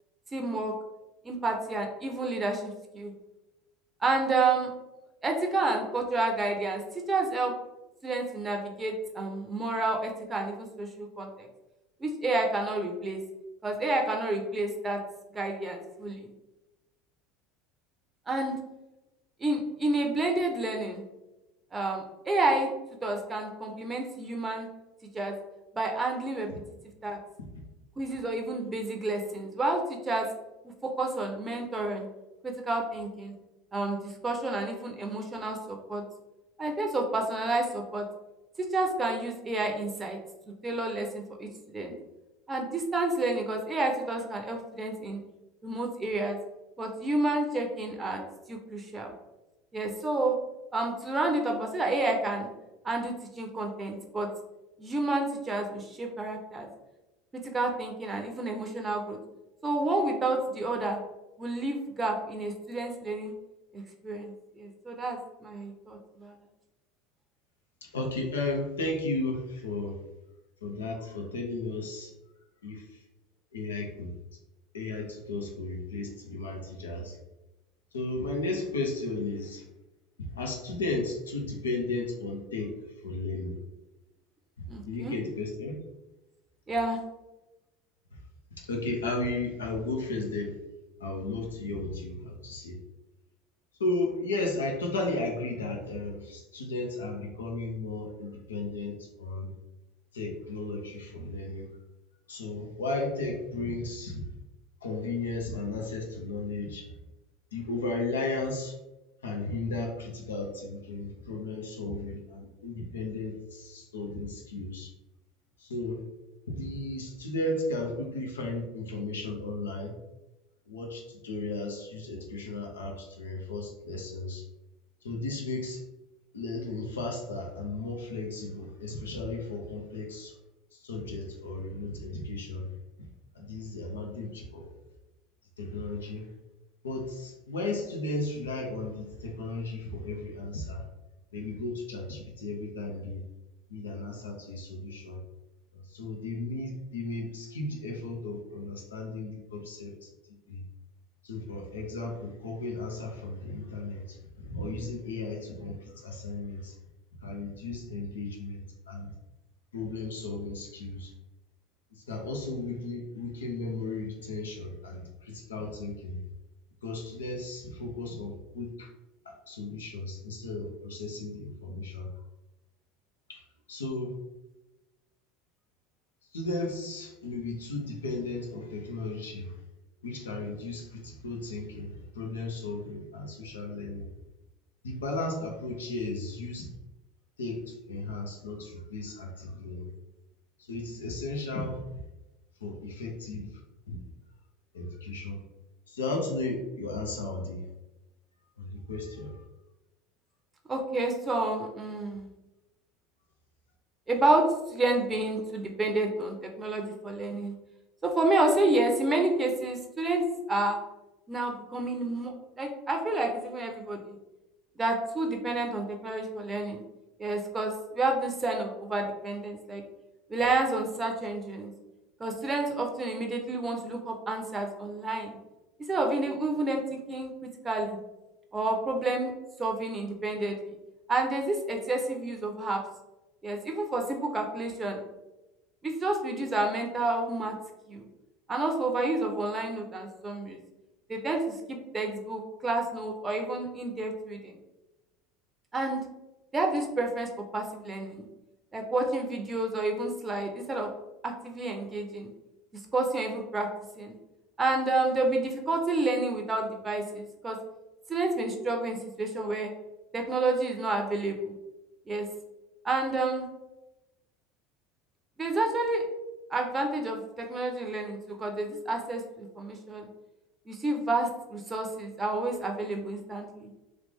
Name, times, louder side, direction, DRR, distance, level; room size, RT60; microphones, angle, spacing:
voice 1, 0.3-0.7 1.2-3.1 4.0-4.7 5.2-7.5 8.0-11.5 12.0-13.2 13.6-15.0 15.3-16.3 18.3-18.5 19.4-21.0 21.7-22.7 23.0-24.7 25.1-25.3 25.7-26.5 27.0-27.2 28.0-30.3 30.8-32.1 32.4-33.3 33.7-36.0 36.6-38.1 38.6-40.2 40.6-41.9 42.5-45.2 45.6-46.4 46.8-48.2 48.5-49.1 49.7-50.4 50.7-52.5 52.8-54.3 54.8-56.7 57.3-59.2 59.6-61.0 61.4-63.3 63.7-66.3 84.7-85.1 86.7-87.0 200.7-202.3 204.1-207.5 208.0-210.8 211.3-214.2 214.8-216.8 217.2-219.8 220.3-221.7 222.2-225.4 225.9-228.0 228.5-229.3 229.6-230.8 231.1-232.8 233.4-235.0 235.8-237.6 237.9-238.1 238.5-240.6 241.1-244.6 245.7-246.0 246.5-248.3 248.7-250.9 251.2-252.3 252.9-253.7 254.0-254.2 254.6-257.6 258.1-259.7 260.1-261.5 262.1-262.3 262.8-263.5 265.4-266.0 266.5-270.1 270.7-273.7, right 2 dB, 25° right, 2 dB, 0.6 m, -30 dB
voice 2, 67.8-70.0 70.6-72.1 72.6-73.0 73.5-74.1 74.7-77.2 77.9-79.6 80.3-82.7 83.0-83.6 84.9-85.8 88.6-90.6 91.0-92.8 93.8-99.5 100.1-101.7 102.3-104.3 104.8-106.9 107.5-108.8 109.2-114.9 115.6-116.0 116.5-119.9 120.7-124.4 125.0-125.8 126.3-130.3 130.7-132.7 133.3-134.7 135.6-136.3 136.8-140.8 141.3-143.2 143.7-145.2 145.7-150.1 150.5-150.6 151.2-156.7 157.2-159.1 159.7-161.1 162.0-166.2 166.8-168.9 169.2-172.1 173.3-173.4 173.7-174.1 176.3-179.6 180.0-184.1 184.8-186.7 187.4-189.9 190.7-192.0 192.6-193.6 193.9-194.0 194.7-195.4 195.9-197.6 198.6-199.5, left 2 dB, 85° left, 1 dB, 0.6 m, -35 dB
3.1 x 2.5 x 3.4 m, 1.0 s
hypercardioid pair, 75°, 0 cm